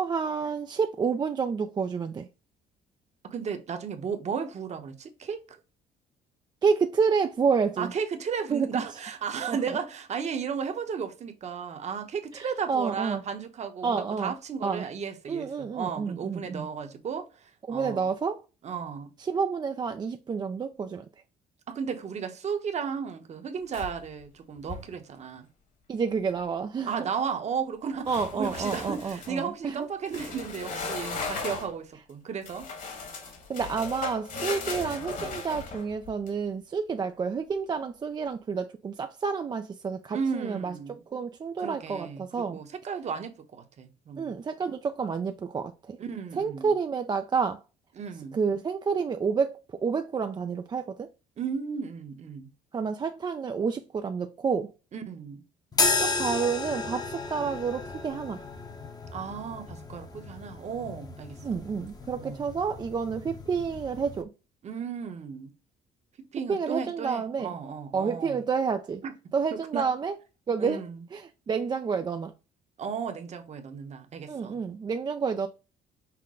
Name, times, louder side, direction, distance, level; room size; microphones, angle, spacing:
voice 1, 0.0-2.3 6.6-7.9 8.5-8.7 9.5-9.6 12.3-13.2 13.8-14.3 14.6-14.9 15.3-16.7 17.7-18.4 19.2-21.1 25.9-27.1 28.1-29.9 33.5-42.6 44.2-46.0 46.4-47.6 48.3-51.1 52.7-54.7 56.0-58.4 61.4-64.3 66.5-67.6 67.9-69.0 69.3-70.2 70.5-70.8 71.1-72.3 74.3-75.5, right 5 dB, 25° right, 0.3 m, -29 dB
voice 2, 3.3-5.6 7.8-18.1 18.6-19.1 21.7-25.5 26.9-32.7 40.1-41.0 41.6-44.3 46.0-46.7 48.0-48.4 51.4-52.5 54.9-55.4 59.1-61.6 62.2-62.4 64.6-65.5 66.3-68.4 69.0-69.1 69.5-69.9 70.6-71.1 72.8-74.6, right 6 dB, 40° right, 0.9 m, -34 dB
sound 1, 23.7-24.2 24.6-25.0 28.1-29.3 30.1-31.7 32.5-36.3, left 3 dB, 50° left, 1.5 m, -37 dB
sound 2, 55.7-64.2, left 3 dB, 20° left, 0.7 m, -33 dB
5.8 x 2.2 x 3.6 m
cardioid pair, 110°, 17 cm